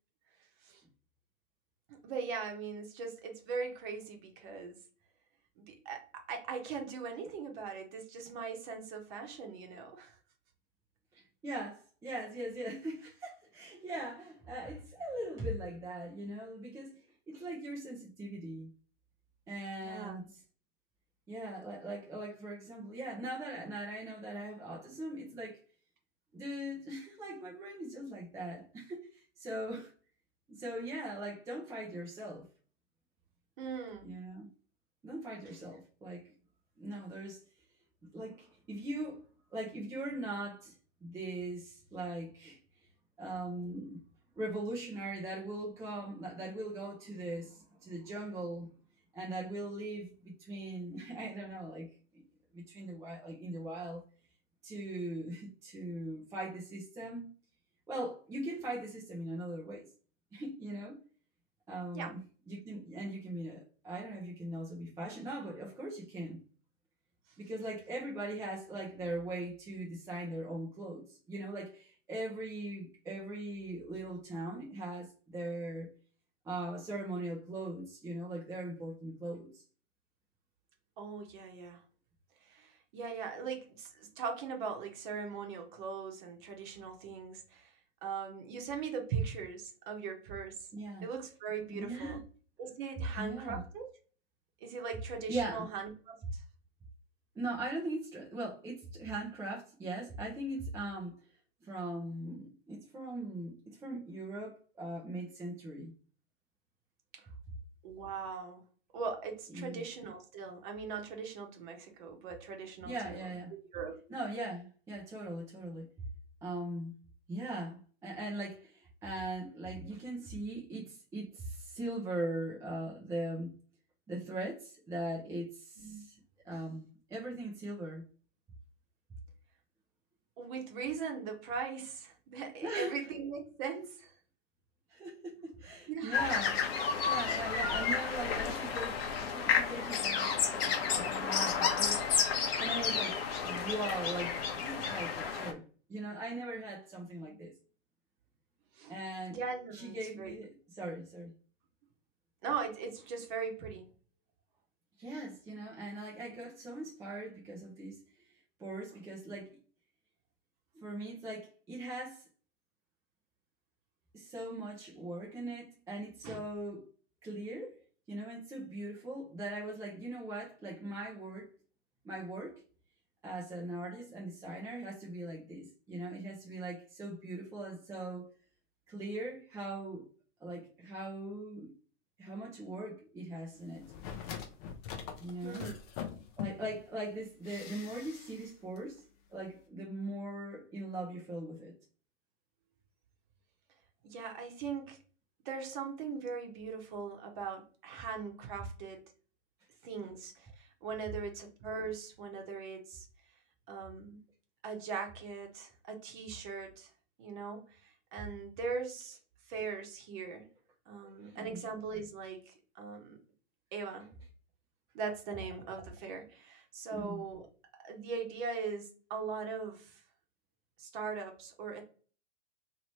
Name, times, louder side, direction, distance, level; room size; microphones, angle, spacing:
voice 1, 1.9-4.8 5.6-10.2 19.8-20.2 33.6-34.1 61.9-62.1 81.0-81.8 82.4-87.7 88.0-90.7 91.0-92.2 92.6-93.9 94.6-96.4 107.1-107.3 107.8-108.6 108.9-113.3 113.7-114.0 125.8-126.0 130.4-134.1 135.9-136.2 147.3-147.4 148.7-148.9 149.3-150.3 152.4-153.9 166.2-166.4 185.4-185.8 194.0-195.0 195.4-199.0 199.8-203.1 203.7-204.2 204.6-206.9 207.2-209.2 209.5-210.5 210.9-213.2 213.7-214.1 214.9-217.5 217.8-220.0 220.8-221.8, right 5 dB, 45° right, 1.1 m, -40 dB
voice 2, 11.1-17.0 17.3-18.7 19.5-20.3 21.3-25.6 26.3-29.9 30.5-32.5 34.0-34.5 35.0-36.3 36.8-37.4 38.1-39.2 39.5-40.8 41.0-42.6 43.2-44.0 44.4-48.7 49.1-51.9 52.1-52.2 52.5-54.0 54.6-57.3 57.9-59.8 60.3-61.0 61.7-62.2 62.5-66.4 67.4-75.9 76.4-79.6 90.7-91.1 91.7-92.2 93.1-93.6 95.3-95.7 97.3-101.1 101.6-105.9 109.5-109.8 112.9-113.5 114.1-115.9 116.4-116.9 117.3-123.5 124.1-126.2 126.4-128.0 132.6-132.9 134.9-136.6 137.0-142.1 142.6-143.2 143.4-145.6 145.9-147.5 148.9-149.4 149.7-150.5 150.7-151.3 155.0-158.0 158.6-159.6 160.7-162.2 164.1-166.9 167.2-167.8 168.1-171.5 172.0-172.6 173.2-178.3 178.9-180.1 180.4-181.7 182.2-183.9 185.2-185.7 186.4-189.0 189.3-191.7 211.2-211.6 216.9-217.2, right 1 dB, 10° right, 0.6 m, -40 dB
sound 1, 136.1-145.5, left 6 dB, 55° left, 0.9 m, -31 dB
sound 2, 183.8-186.8 187.4-188.5 188.8-188.9, left 9 dB, 35° left, 0.6 m, -43 dB
2.9 x 2.9 x 3.0 m
hypercardioid pair, 125°, 35 cm